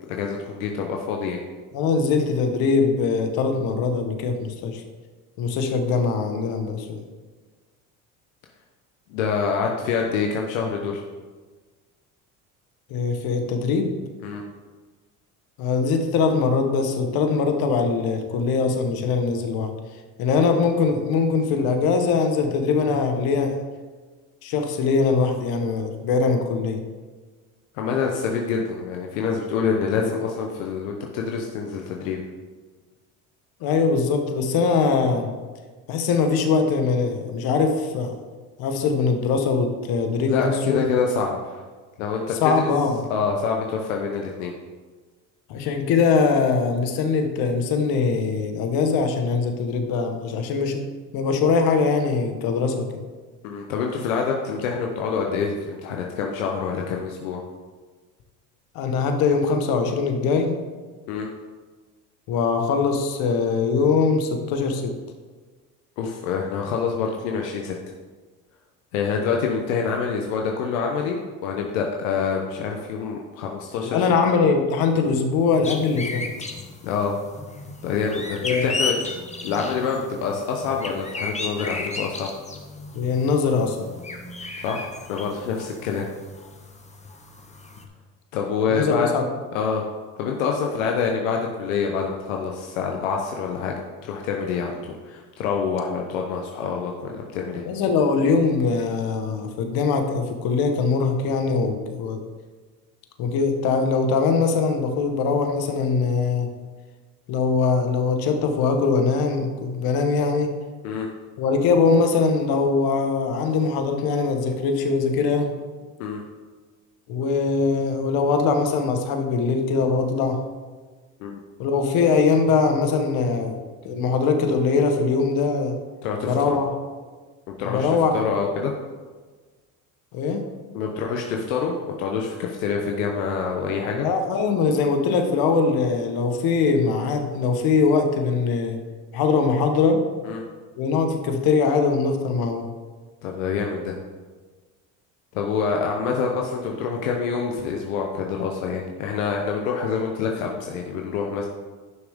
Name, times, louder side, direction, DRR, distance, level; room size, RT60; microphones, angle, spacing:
voice 1, 0.1-1.4 9.1-11.0 14.2-14.4 27.7-32.2 40.3-41.6 42.0-42.7 43.1-44.5 53.4-57.4 61.1-61.3 66.0-67.8 68.9-74.0 76.8-77.2 77.8-78.9 79.4-82.3 84.6-86.1 88.3-89.1 89.5-89.8 90.2-97.6 110.8-111.1 116.0-116.2 121.2-121.4 126.0-126.6 127.6-128.7 130.7-134.1 140.2-140.4 143.2-144.0 145.3-151.5, left 5 dB, 90° left, 1 dB, 1.0 m, -26 dB
voice 2, 1.7-4.8 5.4-7.0 12.9-13.9 15.6-19.7 20.2-23.5 24.4-26.8 33.6-35.3 35.9-38.1 38.6-40.8 42.4-43.0 45.5-50.8 51.1-52.9 58.7-60.6 62.3-64.9 73.8-76.2 78.4-78.7 82.9-83.9 88.7-89.2 97.7-102.2 103.2-106.5 107.3-110.6 111.4-115.5 117.1-120.4 121.6-123.5 123.8-125.7 126.2-126.7 127.6-128.2 130.1-130.4 134.0-138.8 139.1-140.0 140.8-142.7, left 4 dB, 65° left, 5 dB, 1.4 m, -22 dB
sound 1, 75.6-87.8, left 3 dB, 15° left, 1.3 m, -34 dB
11.0 x 6.2 x 3.7 m, 1.4 s
supercardioid pair, 85°, 38 cm